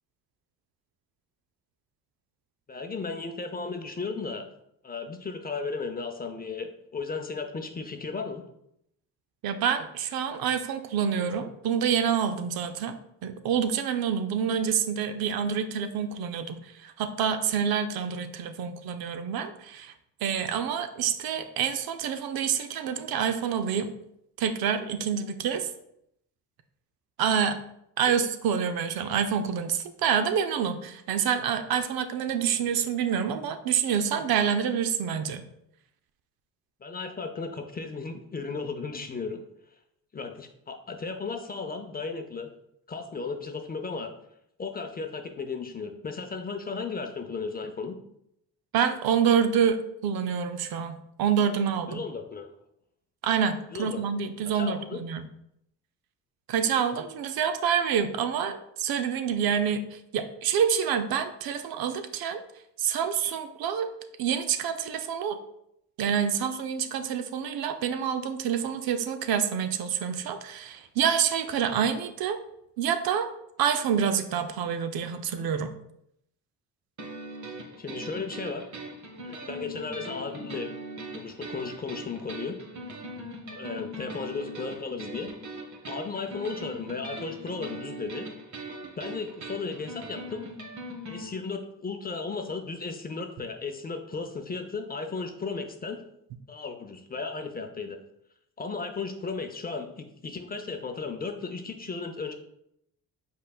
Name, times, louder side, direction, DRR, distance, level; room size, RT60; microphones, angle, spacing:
voice 1, 2.7-4.5 4.8-8.4 36.8-39.4 40.1-42.5 42.9-44.1 44.6-48.0 51.9-52.5 53.7-54.0 54.5-55.0 77.8-78.7 79.2-80.7 81.1-82.6 83.5-85.3 85.9-88.3 89.0-90.5 91.1-96.0 96.5-98.0 98.6-102.3, left 4 dB, 25° left, 5 dB, 0.6 m, -35 dB
voice 2, 9.4-12.9 13.2-19.9 20.2-23.9 24.4-25.7 27.2-27.6 28.0-35.4 48.7-52.0 53.2-55.3 56.5-62.4 62.8-63.9 64.2-65.4 66.0-72.4 72.8-73.3 73.6-75.7, right 7 dB, 65° right, 8 dB, 0.6 m, -27 dB
sound 1, 77.0-91.2, right 1 dB, 45° right, 1.1 m, -40 dB
5.2 x 3.9 x 2.3 m, 0.77 s
supercardioid pair, 60°, 40 cm